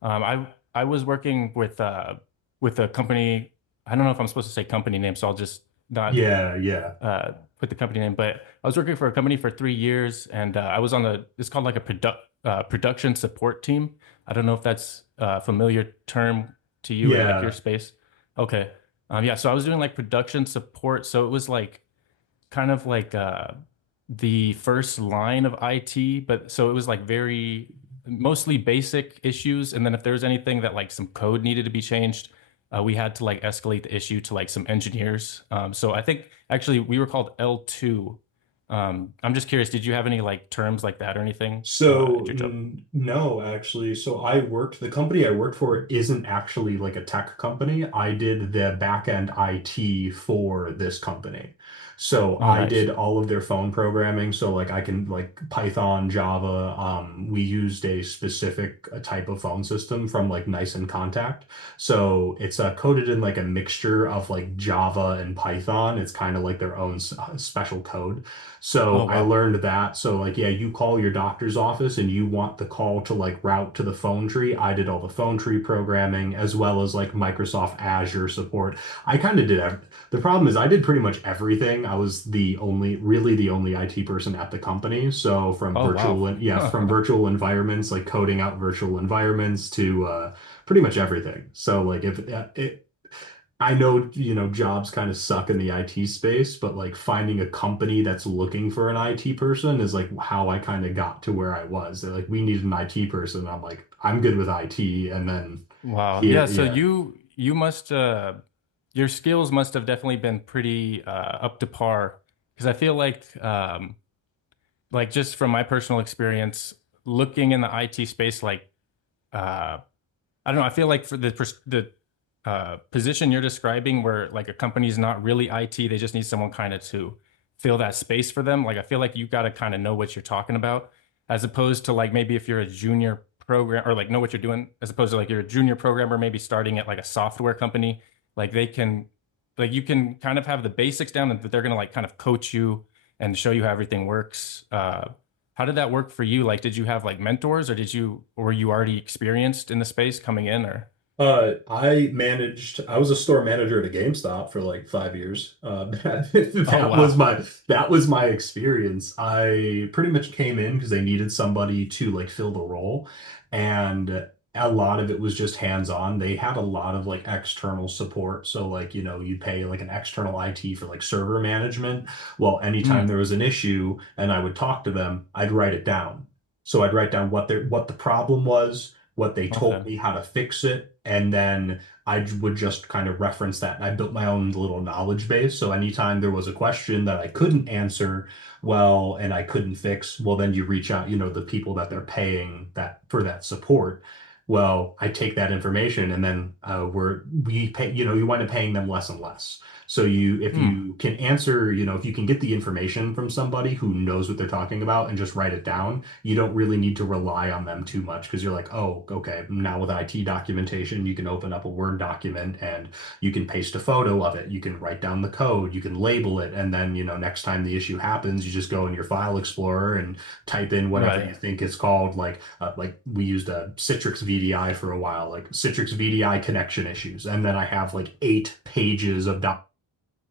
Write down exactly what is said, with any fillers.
Um, I I was working with uh with a company. I don't know if I'm supposed to say company name, so I'll just not Yeah, yeah. uh put the company name. But I was working for a company for three years, and uh, I was on the it's called like a produ uh, production support team. I don't know if that's a familiar term to you in like your Yeah. space. Okay. Um, yeah, so I was doing like production support. So it was like kind of like uh the first line of I T, but so it was like very mostly basic issues. And then if there was anything that like some code needed to be changed, uh, we had to like escalate the issue to like some engineers. Um, so I think actually we were called L two. Um, I'm just curious, did you have any like terms like that or anything uh, at So, your job? n- no, actually. So I worked, the company I worked for isn't actually like a tech company. I did the back end I T for this company. So Oh, I nice. did all of their phone programming. So like I can like Python, Java. Um, we used a specific uh, type of phone system from like Nice and Contact. So it's uh, coded in like a mixture of like Java and Python. It's kind of like their own s- uh, special code. So Oh, I wow. learned that. So like, yeah, you call your doctor's office and you want the call to like route to the phone tree. I did all the phone tree programming as well as like Microsoft Azure support. I kind of did ev The problem is I did pretty much everything. I was the only, really the only I T person at the company. So from Oh, wow. virtual and yeah, from virtual environments, like coding out virtual environments to uh, pretty much everything. So like if uh, it, I know, you know, jobs kind of suck in the I T space, but like finding a company that's looking for an I T person is like how I kind of got to where I was. They're like, we need an I T person. I'm like, I'm good with I T. And then Wow. here, Yeah, so yeah. you you must uh your skills must have definitely been pretty uh up to par because I feel like um like just from my personal experience looking in the I T space like uh I don't know, I feel like for the pers- the uh position you're describing where like a company's not really I T, they just need someone kind of to fill that space for them. Like I feel like you got to kind of know what you're talking about as opposed to like maybe if you're a junior program or like know what you're doing as opposed to like you're a junior programmer maybe starting at like a software company, like they can like you can kind of have the basics down and they're going to like kind of coach you and show you how everything works. Uh how did that work for you? Like, did you have like mentors or did you, or were you already experienced in the space coming in or? Uh, I managed, I was a store manager at a GameStop for like five years. Uh, Oh, that was wow. my, that was my experience. I pretty much came in because they needed somebody to like fill the role. And a lot of it was just hands-on. They had a lot of like external support. So like, you know, you pay like an external I T for like server management. Well, anytime Mm. there was an issue and I would talk to them, I'd write it down. So I'd write down what their, what the problem was, what they told Okay. me how to fix it, and then I would just kind of reference that. And I built my own little knowledge base. So anytime there was a question that I couldn't answer well and I couldn't fix, well, then you reach out, you know, the people that they're paying that for that support. Well, I take that information and then uh, we're we pay, you know, you wind up paying them less and less. So you, if Hmm. you can answer, you know, if you can get the information from somebody who knows what they're talking about and just write it down, you don't really need to rely on them too much because you're like, oh, okay, now with I T documentation, you can open up a Word document and you can paste a photo of it. You can write down the code, you can label it, and then, you know, next time the issue happens, you just go in your file explorer and type in whatever you Right. think is called. Like, uh, like we used a Citrix V D I for a while, like Citrix V D I connection issues, and then I have like eight pages of doc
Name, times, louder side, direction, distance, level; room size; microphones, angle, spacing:
voice 1, 0.0-2.2 2.6-3.5 3.9-5.6 5.9-6.1 7.0-13.9 14.3-16.5 16.8-17.9 18.4-18.7 19.1-21.7 22.5-23.6 24.1-27.7 28.1-32.3 32.7-38.2 38.7-41.6 41.9-42.0 42.4-42.5 52.4-52.8 68.9-69.3 85.7-86.2 86.6-86.9 105.8-108.4 108.9-112.2 112.6-113.9 114.9-116.7 117.1-118.6 119.3-119.8 120.5-121.9 122.4-127.1 127.6-130.9 131.3-133.2 133.5-138.0 138.4-139.0 139.6-142.8 143.2-145.1 145.6-150.8 156.7-157.1 172.8-173.1 179.5-179.8 200.5-200.8 220.9-221.3, left 11 dB, 65° left, 0.7 m, -24 dB
voice 2, 6.1-6.9 17.0-17.5 41.6-92.8 93.1-105.6 106.2-106.8 151.2-164.3 164.5-176.2 176.7-178.9 179.2-229.5, right 1 dB, 10° right, 1.5 m, -24 dB
6.6 x 4.6 x 4.0 m
wide cardioid pair, 80°, 48 cm